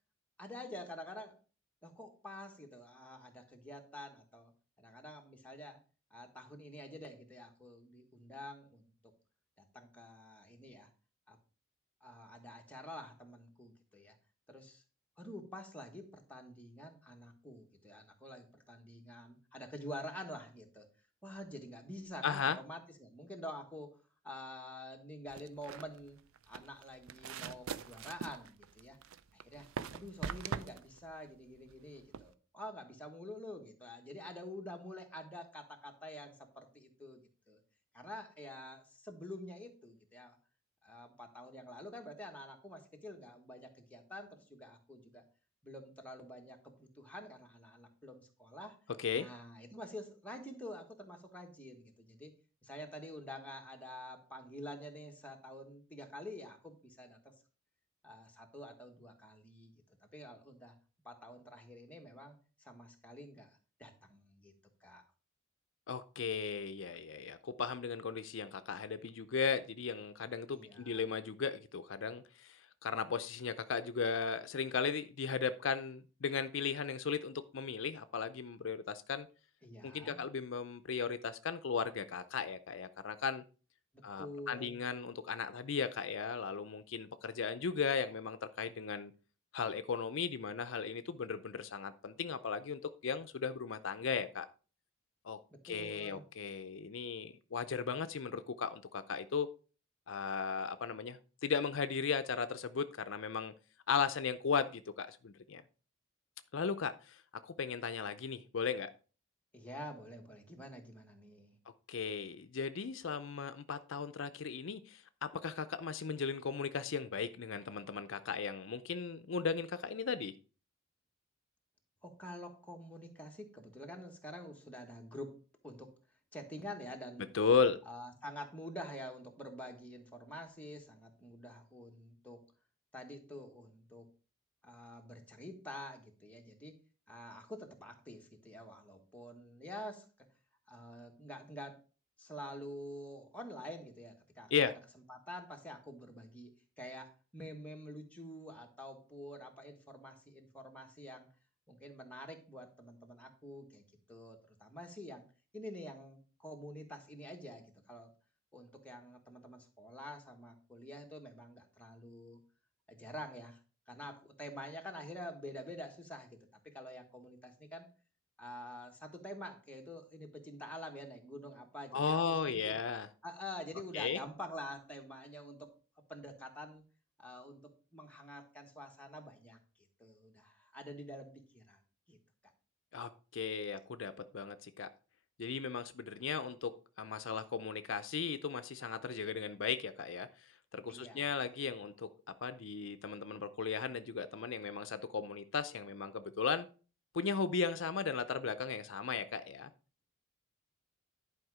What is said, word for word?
Ada aja kadang-kadang, "Loh kok pas?" Gitu, eee, ada kegiatan atau kadang-kadang misalnya, eee, tahun ini aja deh gitu ya aku diundang untuk datang ke ini ya, ap eee, ada acaralah temenku gitu ya. Terus, aduh pas lagi pertandingan anakku gitu ya, anakku lagi pertandingan, ada kejuaraanlah gitu. Wah jadi nggak bisa Ah kan hah. otomatis nggak mungkin dong aku, eee, ninggalin momen anak lagi mau kejuaraan gitu ya. Akhirnya, "Aduh sorry nih nggak bisa gini gini gini," gitu. "Oh nggak bisa mulu lu," gitu. Ah, jadi ada udah mulai ada kata-kata yang seperti itu gitu. Karena ya sebelumnya itu gitu ya, eee, empat tahun yang lalu kan berarti anak-anakku masih kecil nggak banyak kegiatan, terus juga aku juga belum terlalu banyak kebutuhan karena anak-anak belum sekolah. Oke. Nah itu masih s rajin tuh, aku termasuk rajin gitu. Jadi misalnya tadi undanga ada panggilannya nih setahun tiga kali, ya aku bisa datang se eee, satu atau dua kali gitu. Tapi kalau udah empat tahun terakhir ini memang sama sekali nggak datang gitu, Kak. Oke, ya ya ya, aku paham dengan kondisi yang Kakak hadapi juga, jadi yang kadang itu bikin Iya. dilema juga gitu. Kadang karena posisinya Kakak juga seringkali di dihadapkan dengan pilihan yang sulit untuk memilih, apalagi memprioritaskan mungkin Iya. Kakak lebih memprioritaskan keluarga Kakak ya, Kak, ya. Karena kan, eee, Betul. pertandingan untuk anak tadi ya, Kak, ya, lalu mungkin pekerjaan juga yang memang terkait dengan hal ekonomi, di mana hal ini tuh bener-bener sangat penting apalagi untuk yang sudah berumah tangga ya, Kak. Oke Betul. oke, ini wajar banget sih menurutku, Kak, untuk Kakak itu, eee, apa namanya, tidak menghadiri acara tersebut karena memang alasan yang kuat gitu, Kak, sebenarnya. Lalu, Kak, aku pengen tanya lagi nih, boleh nggak? Iya, boleh boleh, gimana gimana nih? Oke, jadi selama empat tahun terakhir ini, apakah Kakak masih menjalin komunikasi yang baik dengan teman-teman Kakak yang mungkin ngundangin Kakak ini tadi? Oh, kalau komunikasi kebetulan kan sekarang sudah ada grup untuk chatting-an ya dan, Betul. eee, sangat mudah ya untuk berbagi informasi, sangat mudah untuk tadi tuh untuk, eee, bercerita gitu ya. Jadi, eee, aku tetap aktif gitu ya walaupun ya sek eee, nggak nggak selalu online gitu ya. Ketika aku ada Iya. kesempatan pasti aku berbagi kayak meme-meme lucu ataupun apa, informasi-informasi yang mungkin menarik buat teman-teman aku kayak gitu. Terutama sih yang ini nih, yang komunitas ini aja gitu. Kalau untuk yang teman-teman sekolah sama kuliah itu memang nggak terlalu, eee, jarang ya. Karena aku temanya kan akhirnya beda-beda, susah gitu. Tapi kalau yang komunitas ini kan, eee, satu tema, yaitu ini pecinta alam ya, naik gunung apa, jadi aku Oh, sering ya. heeh, jadi udah Oke. gampanglah temanya untuk, eee, pendekatan, eee, untuk menghangatkan suasana banyak gitu, udah ada di dalam pikiran, gitu, Kak. Oke, aku dapat banget sih, Kak. Jadi memang sebenarnya untuk, eee, masalah komunikasi itu masih sangat terjaga dengan baik ya, Kak, ya. Terkhususnya Iya. lagi yang untuk apa, di teman-teman perkuliahan dan juga teman yang memang satu komunitas yang memang kebetulan punya hobi yang sama dan latar belakang yang sama ya, Kak, ya.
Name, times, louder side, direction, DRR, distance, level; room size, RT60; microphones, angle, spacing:
voice 1, 0.4-1.4 1.8-4.5 4.8-5.8 6.1-9.1 9.7-10.9 11.3-11.4 12.0-14.2 14.5-14.8 15.2-20.9 21.2-26.2 26.5-29.0 29.3-29.7 29.9-37.2 37.5-37.6 37.9-40.4 40.8-45.2 45.6-48.8 49.1-52.3 52.6-57.2 58.0-59.7 60.0-60.7 61.0-64.5 64.8-65.0 70.5-71.1 79.6-80.2 83.9-84.8 95.5-96.2 109.5-111.6 122.0-125.4 125.6-125.9 126.3-127.3 127.9-132.4 132.9-134.1 134.6-136.8 137.1-140.0 140.7-141.8 142.2-144.7 145.1-151.3 151.7-155.2 155.5-158.1 158.5-162.4 162.9-163.6 163.9-166.4 166.6-167.9 168.4-172.8 173.2-175.7 176.1-176.8 177.2-179.6 180.0-181.8 182.1-182.2 190.9-191.4, left 1 dB, 5° left, 2 dB, 1.4 m, -48 dB
voice 2, 22.2-22.6 49.0-49.3 65.9-79.3 79.8-83.4 84.0-89.1 89.5-94.5 95.2-95.4 95.6-99.5 100.1-103.5 103.9-105.6 106.5-108.9 111.9-120.3 127.3-127.8 144.5-144.7 171.9-173.1 173.9-174.2 182.9-184.9 185.4-186.7 187.0-190.3 190.7-192.1 192.4-196.7 197.1-199.7, left 6 dB, 65° left, 12 dB, 0.5 m, -36 dB
sound 1, 25.3-32.3, right 6 dB, 90° right, 0.5 m, -43 dB
10.5 x 4.9 x 4.8 m, 0.36 s
head